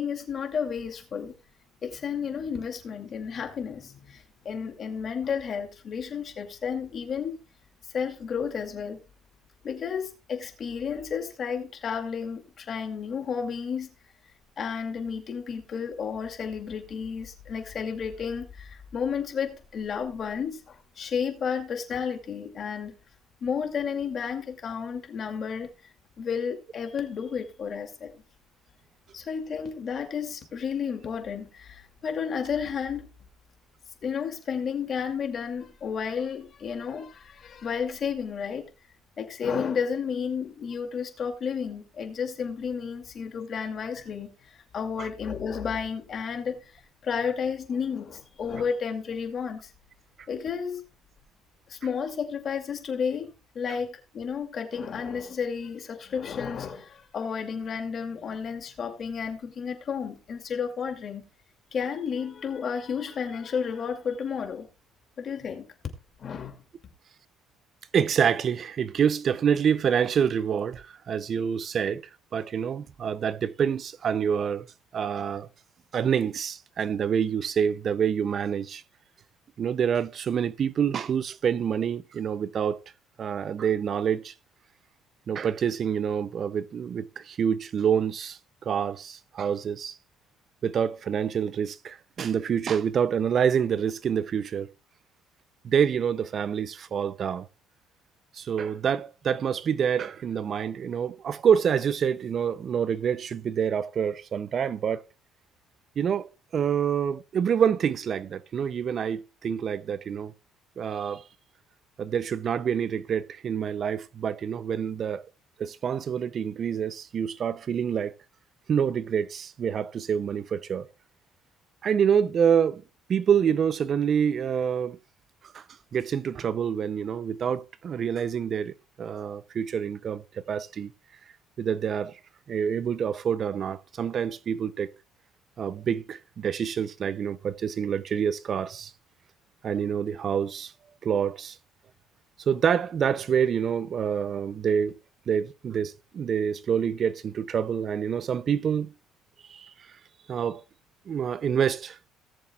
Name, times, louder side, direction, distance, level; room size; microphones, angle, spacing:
voice 1, 0.0-1.4 1.8-7.4 7.9-9.0 9.6-13.9 14.6-23.0 23.4-25.7 26.2-28.2 29.1-33.1 34.0-38.7 39.2-49.7 50.3-50.8 51.7-61.2 61.7-64.7 65.2-65.7 66.2-66.6, left 6 dB, 45° left, 2.4 m, -32 dB
voice 2, 67.9-74.7 74.9-75.5 75.9-78.8 79.6-82.8 83.2-84.3 85.3-90.0 90.6-94.7 95.6-97.5 98.3-105.1 106.0-110.3 110.8-111.2 112.0-115.2 115.6-118.1 118.7-120.9 121.8-122.8 123.1-125.0 125.5-125.6 125.9-130.9 131.6-132.2 132.5-134.9 135.6-138.9 139.6-140.7 141.0-141.6 142.5-145.0 145.3-148.9 149.5-150.0 150.3-150.6 151.1-152.1, right 7 dB, 45° right, 0.5 m, -27 dB
18.5 x 7.1 x 2.3 m
cardioid pair, 105°, 0 cm